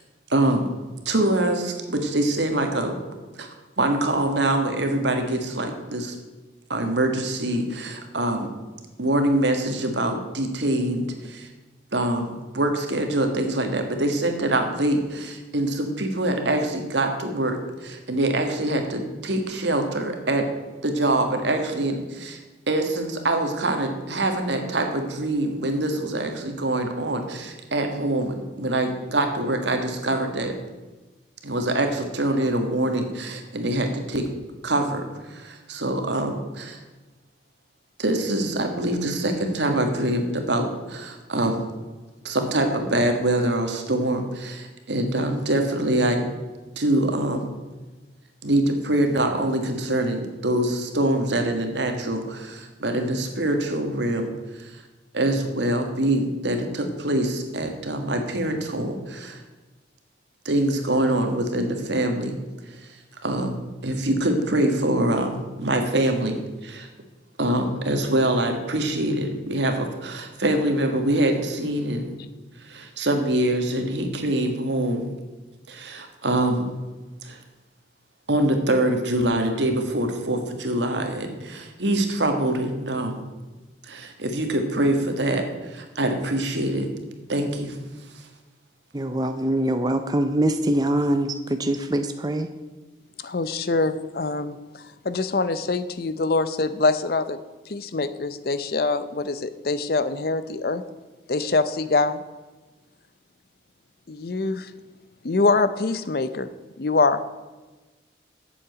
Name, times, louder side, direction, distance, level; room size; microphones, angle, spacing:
voice 1, 0.3-0.7 1.0-2.9 3.4-3.5 3.8-6.1 6.7-8.5 9.0-11.5 11.9-20.5 20.8-22.4 22.7-30.5 31.4-34.3 34.6-36.8 38.0-41.6 42.2-46.3 46.7-47.5 48.4-54.3 54.5-54.8 55.1-59.4 60.4-62.4 62.7-62.9 63.2-63.6 63.8-66.9 67.4-72.2 72.6-75.1 75.7-76.7 77.2-77.4 78.3-83.2 83.8-86.9 87.3-87.8, right 1 dB, 80° right, 1.7 m, -24 dB
voice 2, 88.9-92.5, right 1 dB, 20° right, 0.5 m, -23 dB
voice 3, 93.2-97.4 97.7-100.8 101.3-102.2 104.1-104.7 105.2-106.5 106.8-107.2, left 3 dB, 55° left, 0.6 m, -24 dB
8.6 x 7.2 x 7.9 m
head